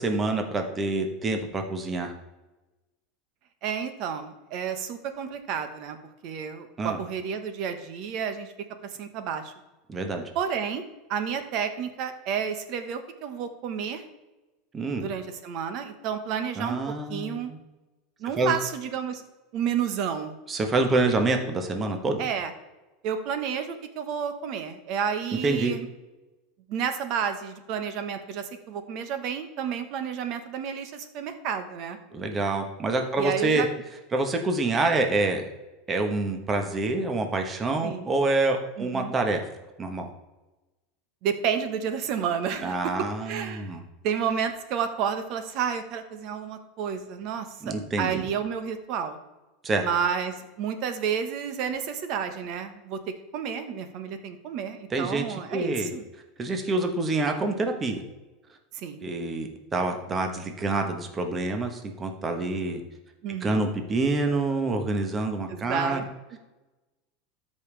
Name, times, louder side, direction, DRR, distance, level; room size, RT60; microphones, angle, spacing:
voice 1, 0.0-2.1 6.8-7.0 9.9-10.2 14.7-15.1 16.6-17.6 18.4-18.6 20.5-22.2 25.4-25.7 32.1-33.6 34.1-35.4 35.9-39.4 39.8-40.1 42.6-43.8 47.6-48.2 49.6-49.8 54.9-55.2 55.5-55.9 56.4-58.0 59.0-62.8 63.4-66.0, right 2 dB, 20° right, 5 dB, 1.2 m, -27 dB
voice 2, 3.6-6.0 6.2-8.5 9.0-9.4 10.3-10.8 11.1-14.0 15.0-16.8 17.1-17.5 18.2-19.2 19.5-20.3 22.2-22.5 23.0-25.9 26.7-32.0 33.1-33.7 37.8-38.1 38.8-39.1 41.2-42.9 43.2-43.7 44.0-49.2 49.8-53.0 53.3-56.0 58.7-59.0 63.2-63.7 65.5-66.0, right 7 dB, 50° right, 8 dB, 1.2 m, -30 dB
13.0 x 5.4 x 3.4 m, 1.1 s
supercardioid pair, 145°, 0 cm